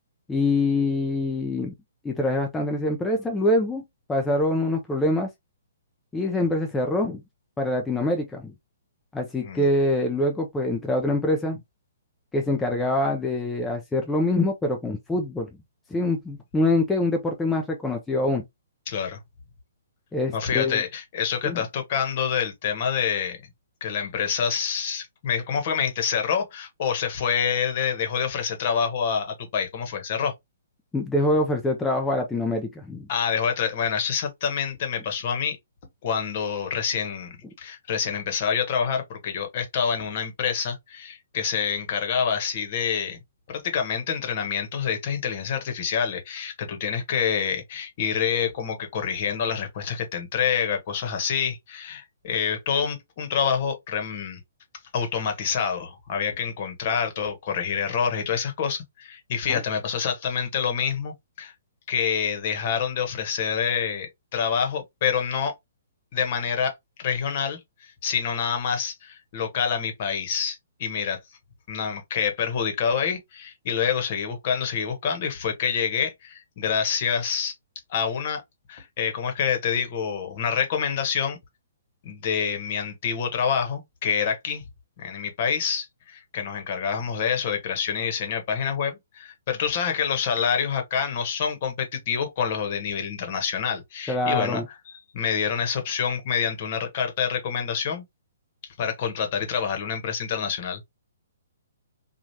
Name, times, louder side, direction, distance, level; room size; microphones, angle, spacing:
voice 1, 0.3-1.7 2.0-3.8 4.1-5.3 6.1-7.2 7.6-8.5 9.1-11.6 12.3-15.5 15.9-18.4 20.1-20.8 21.4-21.6 30.9-33.1 59.5-59.6 94.1-94.7, left 2 dB, 10° left, 0.5 m, -24 dB
voice 2, 18.9-19.2 20.3-23.4 23.8-30.3 33.1-35.6 36.0-43.2 43.5-54.4 54.9-61.5 61.9-65.5 66.1-66.7 67.0-71.2 71.7-77.5 77.9-78.4 78.7-81.4 82.0-84.6 85.0-94.6 95.1-98.0 98.8-100.8, left 7 dB, 45° left, 1.1 m, -27 dB
3.1 x 2.4 x 2.6 m
hypercardioid pair, 135°, 0 cm